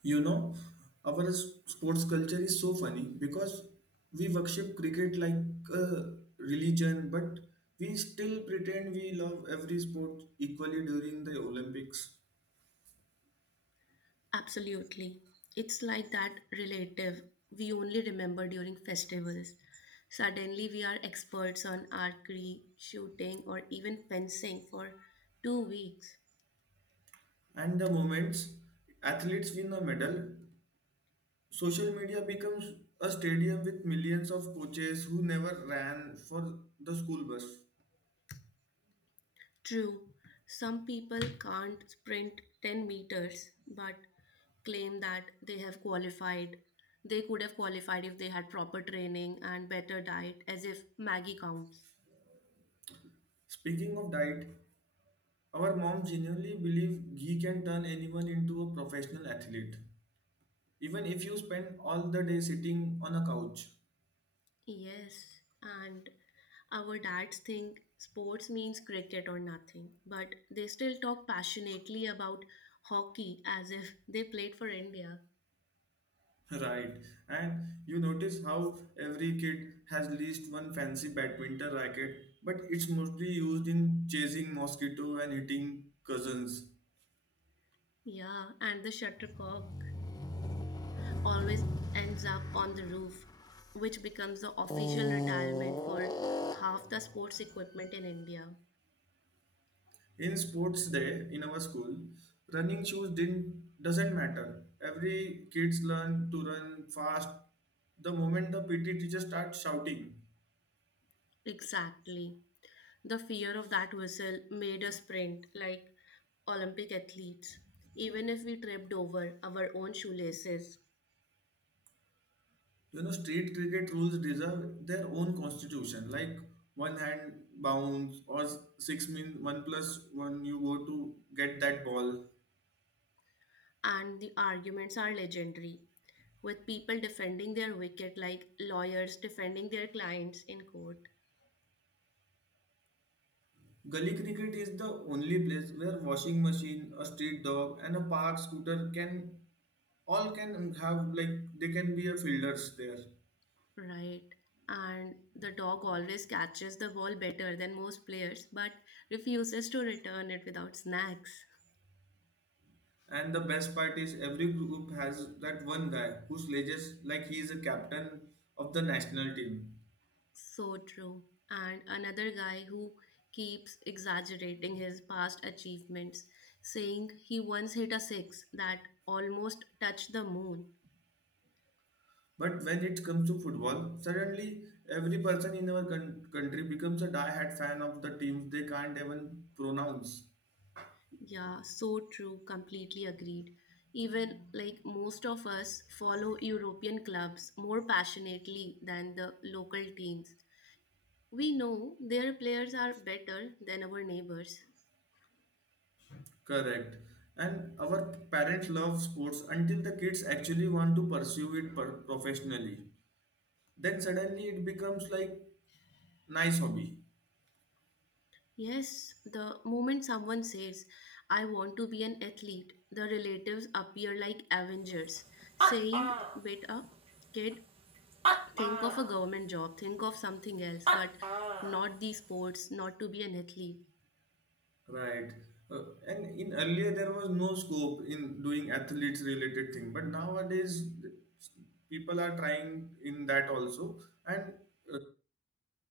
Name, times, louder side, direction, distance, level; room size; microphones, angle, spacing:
voice 1, 0.0-3.7 4.1-7.5 7.8-12.1 27.5-28.6 29.0-30.5 31.5-37.6 52.3-52.4 52.9-53.0 53.6-54.6 55.5-59.9 60.8-63.7 76.5-86.7 100.2-102.1 102.5-107.4 108.0-110.2 122.9-126.5 126.8-132.3 143.8-149.4 150.1-153.1 163.1-168.3 168.6-169.8 182.4-190.2 190.8-190.9 206.5-207.1 207.4-212.9 213.8-215.5 216.3-217.0 234.9-241.2 241.6-241.7 241.9-245.0, right 2 dB, 65° right, 1.8 m, -35 dB
voice 2, 14.3-15.2 15.5-17.2 17.5-25.1 25.4-26.2 38.3-38.4 39.6-41.8 42.1-42.3 42.6-44.0 44.6-46.6 47.0-51.8 64.7-66.0 66.5-67.8 68.2-75.2 88.1-89.7 91.0-93.2 93.7-98.6 111.4-112.3 112.6-116.2 116.5-117.6 117.9-120.7 133.8-135.8 136.4-141.0 153.8-154.2 154.7-161.5 170.4-171.2 171.5-173.0 173.3-180.7 191.2-193.5 193.9-200.3 200.6-200.7 201.3-204.6 206.1-206.2 218.6-226.9 227.3-227.6 228.5-233.8, left 4 dB, 65° left, 1.2 m, -38 dB
sound 1, 89.2-94.0 94.6-96.8, left 1 dB, 20° left, 0.8 m, -37 dB
Animal, 225.2-225.3 225.4-226.9 227.5-227.6 228.1-229.1 230.6-230.7 230.9-231.8, right 4 dB, 30° right, 1.2 m, -31 dB
21.0 x 13.0 x 2.7 m
head